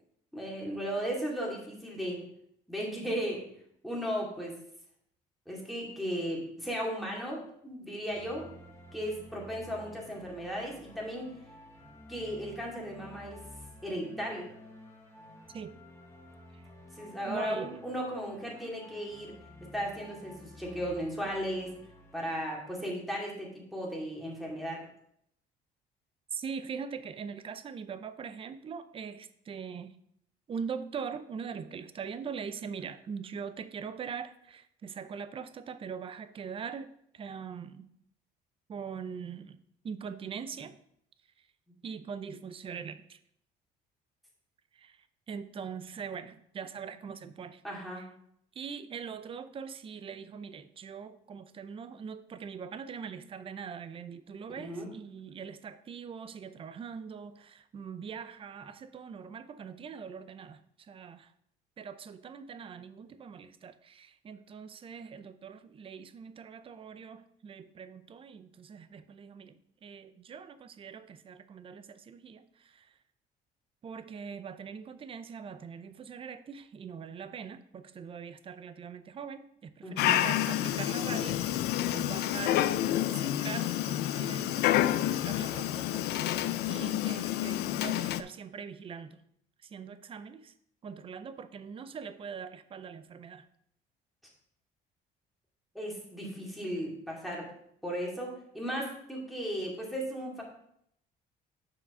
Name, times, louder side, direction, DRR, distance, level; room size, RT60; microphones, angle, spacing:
voice 1, 0.3-2.2 2.7-3.5 3.8-4.6 5.5-8.4 8.9-11.3 12.1-13.4 13.8-14.5 16.9-21.7 22.1-24.8 47.6-48.0 54.6-54.9 79.8-80.3 95.7-97.5 97.8-100.4, equal, ahead, -3 dB, 2.3 m, -36 dB
sound 1, 8.1-22.6, left 1 dB, 15° left, 1.3 m, -52 dB
voice 2, 17.2-17.8 26.3-29.9 30.5-36.9 37.1-37.8 38.7-39.6 39.8-40.8 41.8-43.2 44.7-45.0 45.3-47.6 48.0-48.1 48.6-61.3 61.8-72.9 73.8-81.4 81.8-82.7 83.1-89.2 89.6-90.5 90.8-93.5, right 6 dB, 30° right, 12 dB, 0.5 m, -42 dB
Dog, 80.0-88.2, left 12 dB, 75° left, 0.4 m, -29 dB
5.9 x 4.9 x 5.3 m, 0.72 s
cardioid pair, 110°, 17 cm